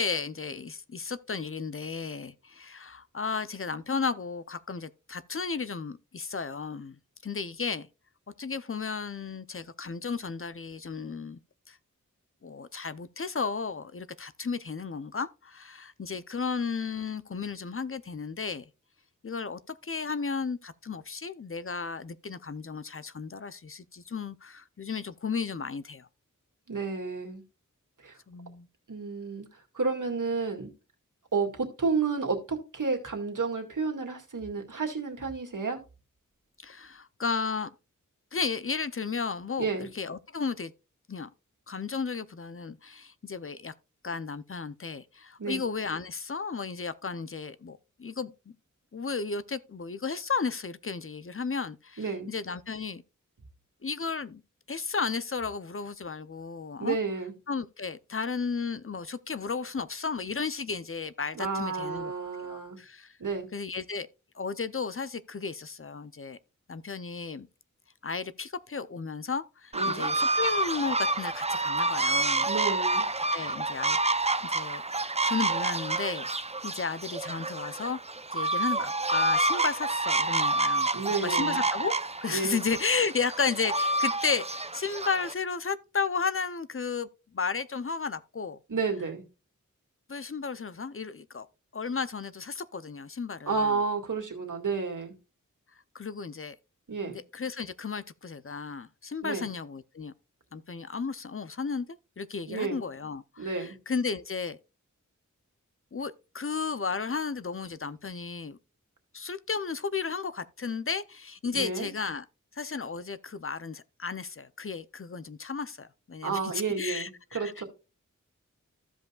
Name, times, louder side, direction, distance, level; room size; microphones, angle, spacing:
voice 1, 0.0-7.9 8.4-11.4 11.7-11.8 12.4-18.7 19.2-26.1 28.3-28.7 36.6-37.7 38.3-40.7 41.1-41.3 41.7-43.7 44.0-48.3 48.9-53.0 53.8-54.4 54.7-57.0 57.5-62.1 62.4-63.2 63.5-64.1 64.3-66.4 66.7-67.5 68.0-72.5 73.3-74.0 74.4-76.3 76.6-78.0 78.3-80.9 81.2-87.1 87.3-88.6 90.1-91.5 91.7-93.8 95.9-96.6 97.1-100.1 100.5-104.6 105.9-108.6 109.1-112.3 112.5-117.6, left 5 dB, 45° left, 0.6 m, -34 dB
voice 2, 26.7-27.4 28.0-28.2 28.9-29.5 29.7-30.7 31.3-35.8 39.6-39.9 45.4-45.6 52.0-52.3 56.8-57.3 61.4-62.8 63.2-63.5 69.7-70.1 72.5-73.1 80.9-81.7 82.3-82.6 88.7-89.2 93.5-95.1 96.9-97.2 99.2-99.5 102.5-102.8 103.4-103.8 111.5-111.9 116.2-117.6, right 4 dB, 75° right, 2.0 m, -31 dB
sound 1, 69.7-85.3, right 2 dB, 20° right, 0.6 m, -28 dB
15.0 x 5.3 x 2.3 m
wide cardioid pair, 55°, 32 cm